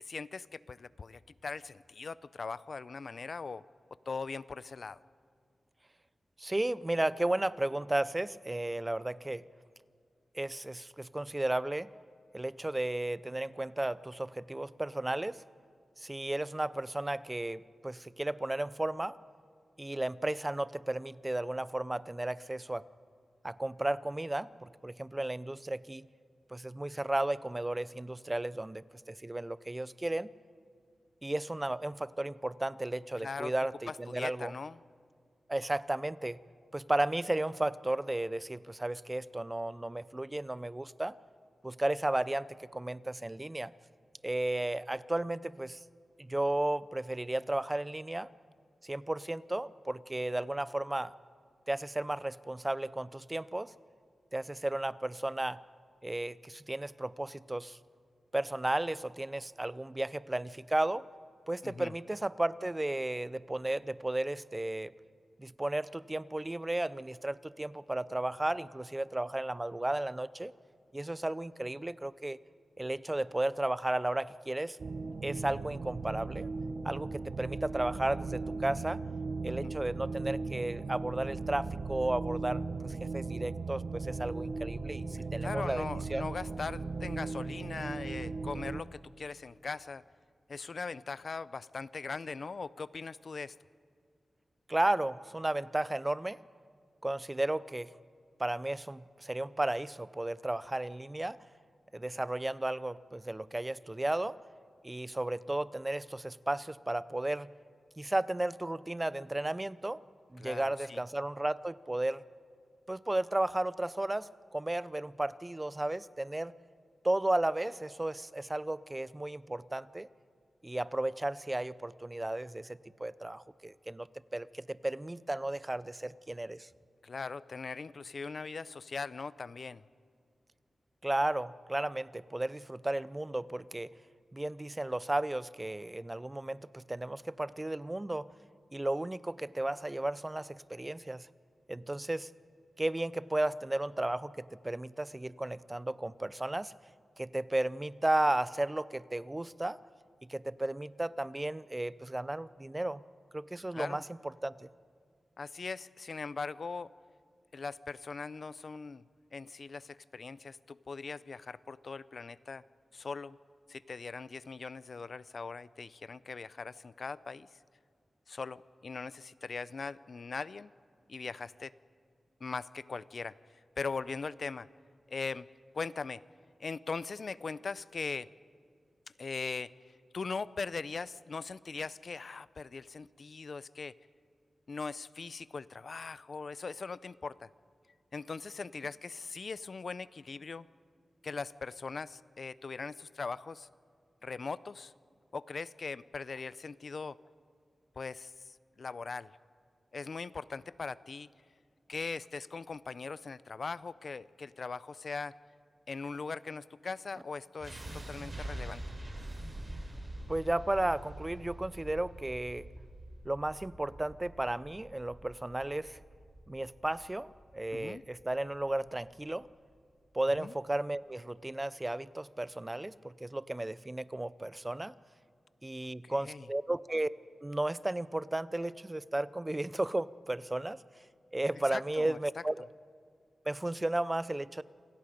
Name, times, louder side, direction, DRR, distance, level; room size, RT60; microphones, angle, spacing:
voice 1, 0.0-3.6 4.1-5.0 33.2-33.5 33.9-34.8 61.6-61.9 79.5-79.7 85.4-90.0 90.5-93.6 110.4-111.0 127.0-129.8 153.7-154.0 155.4-156.9 157.5-159.0 159.3-162.6 162.9-163.4 163.7-167.5 168.3-170.7 171.1-171.7 172.4-173.4 173.8-174.7 175.1-175.5 175.7-176.2 176.6-178.3 179.2-179.7 180.1-184.0 184.7-187.5 188.1-190.7 191.2-193.7 194.2-194.9 195.3-197.2 198.0-199.3 199.9-201.3 201.9-205.3 205.9-208.8 217.7-218.0 220.4-220.5 226.0-226.5 231.6-232.2, left 4 dB, 65° left, 17 dB, 0.5 m, -40 dB
voice 2, 6.4-9.5 10.3-11.9 12.3-15.4 16.0-19.2 19.8-22.9 23.4-26.1 26.5-30.3 31.2-34.5 35.5-36.4 36.7-41.2 41.6-43.7 44.2-45.8 46.2-48.3 48.8-51.1 51.7-53.7 54.3-55.6 56.0-57.8 58.3-61.1 61.5-64.9 65.4-70.5 70.9-72.4 72.8-74.8 75.2-76.5 76.8-79.0 79.4-86.3 94.7-96.4 97.0-97.9 98.4-101.4 101.9-104.4 104.8-107.5 108.0-110.0 110.3-112.2 112.9-116.5 117.0-120.1 120.6-126.7 131.0-133.9 134.3-138.3 138.7-141.3 141.7-142.3 142.8-146.7 147.2-149.8 150.2-153.0 153.3-154.7 210.3-212.7 213.2-216.0 216.5-219.5 220.1-224.9 225.6-227.1 227.4-230.8 231.3-232.7 233.5-234.6, right 1 dB, 20° right, 17 dB, 0.5 m, -34 dB
sound 1, 74.8-88.8, right 4 dB, 65° right, 0.9 m, -37 dB
sound 2, 207.6-219.6, right 1 dB, 35° right, 5.1 m, -45 dB
28.0 x 25.5 x 5.3 m, 2.2 s
wide cardioid pair, 85°, 0 cm